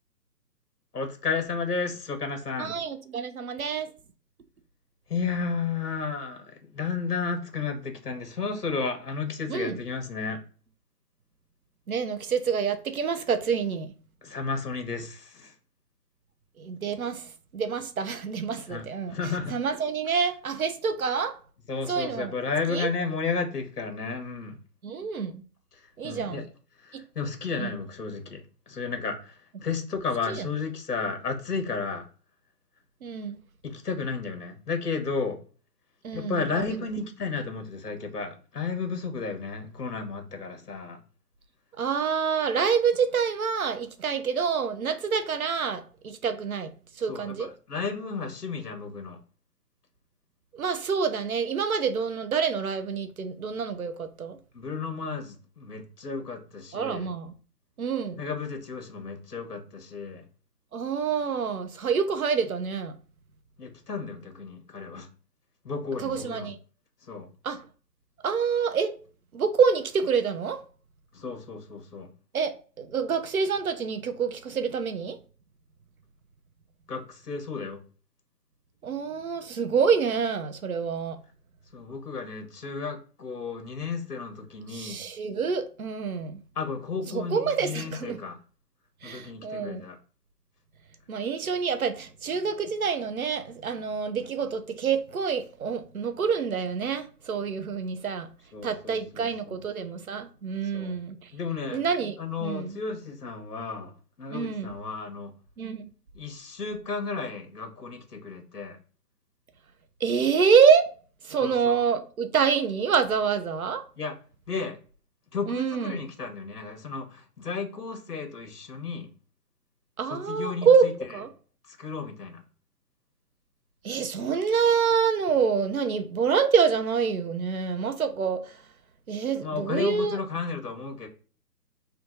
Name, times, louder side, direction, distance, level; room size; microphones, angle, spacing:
voice 1, 0.9-2.7 5.1-10.4 14.2-15.5 18.7-19.5 21.7-24.6 25.7-26.5 26.8-32.1 33.6-35.4 36.1-41.0 47.1-49.2 54.5-57.1 58.1-60.2 63.6-65.1 65.6-66.5 67.0-67.3 71.1-72.1 76.9-77.8 81.7-85.0 86.5-88.4 89.0-90.0 98.5-99.6 100.7-101.0 101.3-101.9 102.2-103.9 104.2-105.3 106.1-108.8 111.4-111.8 114.0-114.1 114.5-114.8 115.3-119.1 120.1-120.9 121.7-122.4 129.4-131.1, left 5 dB, 65° left, 1.3 m, -33 dB
voice 2, 2.6-3.9 9.5-9.8 11.9-13.9 16.6-19.2 19.5-21.4 21.9-22.3 22.7-22.9 24.8-25.4 26.0-26.4 26.9-27.0 27.6-27.7 30.3-30.5 33.0-33.4 36.0-36.4 41.8-47.5 50.5-54.4 56.7-57.3 57.8-58.2 60.7-62.9 66.0-66.6 67.4-67.6 68.2-68.9 69.3-70.6 72.3-75.2 78.8-81.2 84.7-86.4 87.1-88.2 89.0-89.8 91.1-98.3 98.6-101.3 101.7-102.8 104.3-104.7 105.6-105.9 110.0-110.9 111.2-113.8 115.5-116.0 120.0-121.3 123.8-128.6 129.1-130.2, right 6 dB, 60° right, 0.8 m, -27 dB
3.4 x 2.5 x 4.5 m
hypercardioid pair, 165°, 49 cm